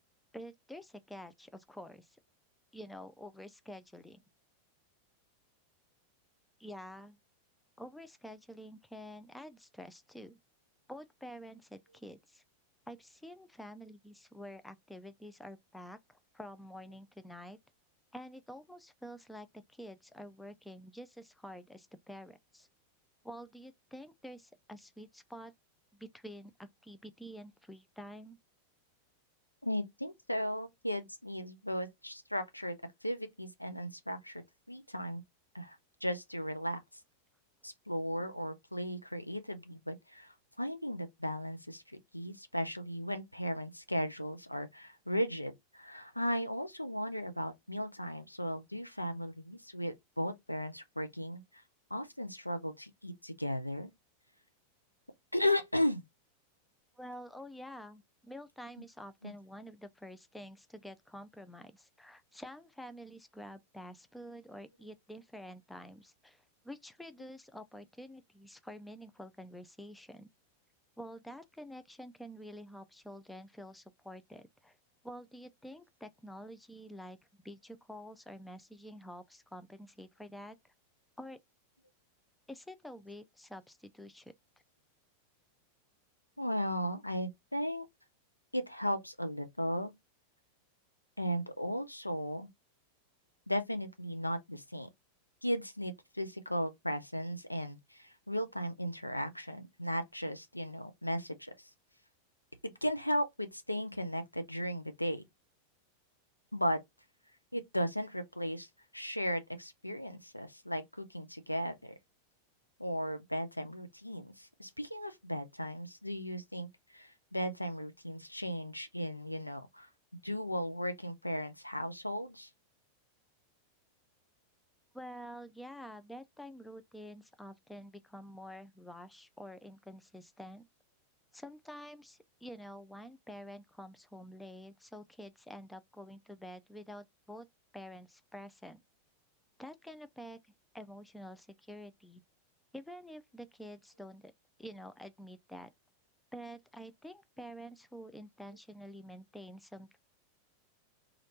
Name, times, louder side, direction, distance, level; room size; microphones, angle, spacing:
voice 1, 0.3-2.2 2.7-4.2 6.6-7.2 7.8-10.4 10.9-12.4 12.9-17.6 18.1-22.7 23.2-25.5 25.9-28.4 57.0-70.3 71.0-74.8 75.0-77.2 77.4-80.7 81.2-81.4 82.5-84.3 124.9-130.6 131.3-137.5 137.7-138.8 139.6-140.4 140.7-142.2 142.7-144.3 144.6-145.7 146.3-150.0, equal, 5° left, 0.4 m, -48 dB
voice 2, 29.6-32.7 33.0-34.4 34.7-35.2 35.5-36.8 37.6-40.3 40.6-41.8 42.1-51.4 51.9-53.9 55.3-56.0 59.2-59.3 86.4-87.9 88.5-89.9 91.2-92.5 93.5-94.9 95.4-101.5 102.6-105.2 106.5-106.8 107.5-108.7 108.9-111.9 112.8-116.7 116.9-119.9 120.2-122.5, equal, 85° left, 0.5 m, -36 dB
3.1 x 2.4 x 2.9 m
figure-of-eight pair, 90°, 0 cm